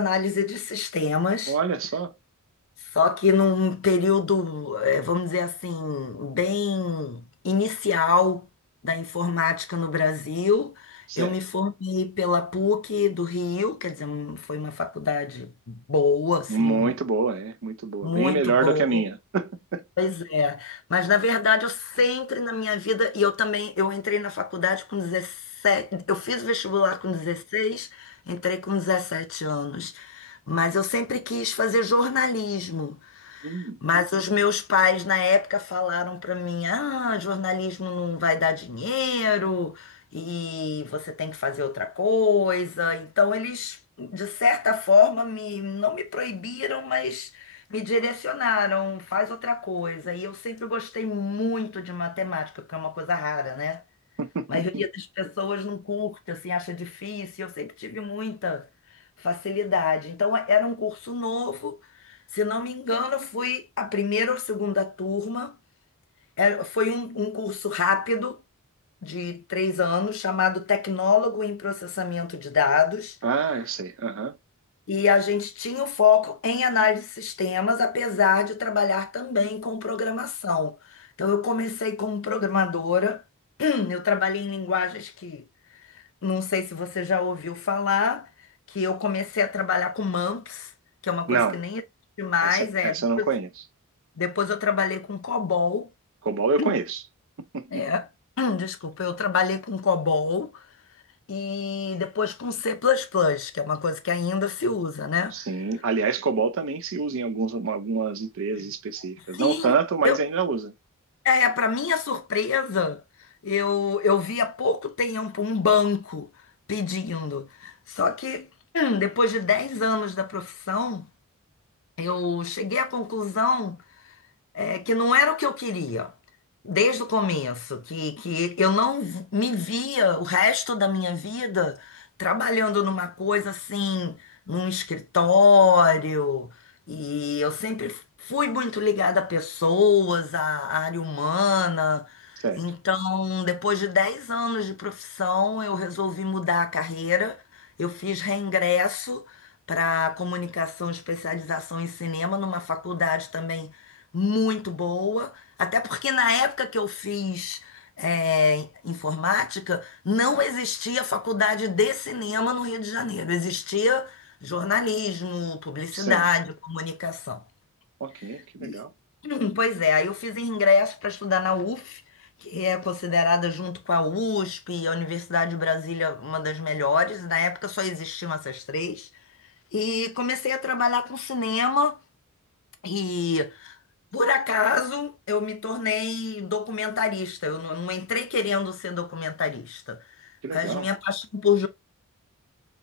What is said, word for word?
análise de sistemas, Olha só. só que num período, eh, vamos dizer assim, bem inicial da informática no Brasil. Eu me Certo. formei pela PUC do Rio, quer dizer, um- foi uma faculdade boa, assim, Muito boa, é, muito boa. Bem muito melhor do que a boa. minha. Pois é, mas na verdade eu sempre na minha vida, e eu também, eu entrei na faculdade com dezessete, eu fiz o vestibular com dezesseis, entrei com dezessete anos, mas eu sempre quis fazer jornalismo. Hum, Mas os meus pais na época falaram para mim: ah, jornalismo não vai dar dinheiro e você tem que fazer outra coisa. Então eles, de certa forma, me, não me proibiram, mas me direcionaram, faz outra coisa. E eu sempre gostei muito de matemática, porque é uma coisa rara, né? A maioria das pessoas não curte, assim, acha difícil. Eu sempre tive muita facilidade. Então, era um curso novo. Se não me engano, eu fui a primeira ou segunda turma. Era- foi um, um curso rápido, de três anos, chamado Tecnólogo em Processamento de Dados. Ah, eu sei. Aham. E a gente tinha o foco em análise de sistemas, apesar de trabalhar também com programação. Então, eu comecei como programadora. Eu trabalhei em linguagens que não sei se você já ouviu falar, que eu comecei a trabalhar com mumps, que é uma coisa que Não, nem existe essa, mais. É. essa eu não Depois, conheço. depois eu trabalhei com COBOL. COBOL eu conheço. É. Desculpa, eu trabalhei com COBOL e depois com C++, que é uma coisa que ainda se usa, né? Sim. Aliás, COBOL também se usa em alguns, algumas empresas específicas. Não Sim, tanto, mas eu, ainda usa. é, para minha surpresa, eu, eu vi há pouco tempo um banco pedindo. Só que hum, depois de dez anos da profissão, eu cheguei à conclusão é, que não era o que eu queria, desde o começo, que, que eu não v- me via o resto da minha vida trabalhando numa coisa assim, num escritório, e eu sempre fui muito ligada a pessoas, à área humana. Certo. Então, depois de dez anos de profissão, eu resolvi mudar a carreira. Eu fiz reingresso para comunicação e especialização em cinema numa faculdade também muito boa. Até porque na época que eu fiz é, informática, não existia faculdade de cinema no Rio de Janeiro. Existia jornalismo, Certo. publicidade, comunicação. Ok, que legal. Hum, Pois é, aí eu fiz ingresso para estudar na U F, que é considerada junto com a U S P e a Universidade de Brasília uma das melhores. Na época só existiam essas três. E comecei a trabalhar com cinema e por acaso eu me tornei documentarista. Eu não, não entrei querendo ser documentarista, Que mas legal. minha paixão por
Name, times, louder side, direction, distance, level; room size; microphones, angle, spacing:
voice 1, 0.0-1.5 2.9-8.5 8.8-16.9 18.0-19.0 20.0-53.8 54.5-58.7 59.2-61.8 62.3-65.5 66.4-68.4 69.0-73.1 74.9-80.7 81.2-83.2 83.6-85.4 86.2-88.3 88.7-90.7 91.0-91.8 92.2-93.3 94.2-95.9 96.6-96.8 97.7-98.1 98.4-100.5 101.3-105.4 109.3-109.7 110.0-110.2 111.2-113.0 113.4-116.3 116.7-118.5 118.7-121.1 122.0-123.8 124.5-126.1 126.6-134.2 134.5-136.5 136.9-147.4 147.8-149.3 149.7-153.7 154.1-155.3 155.6-167.4 168.6-168.7 169.2-172.0 172.4-179.1 179.7-182.0 182.8-183.7 184.1-190.0 190.5-191.7, left 5 dB, 65° left, 0.6 m, -25 dB
voice 2, 1.5-2.1 11.1-11.3 16.5-19.8 33.4-33.8 54.2-54.8 73.2-74.4 91.3-91.6 92.4-93.5 96.3-97.0 97.5-97.9 105.3-110.7 142.4-142.6 165.9-166.2 168.0-168.9 190.4-190.9, right 4 dB, 60° right, 0.6 m, -26 dB
4.3 x 2.7 x 2.6 m
head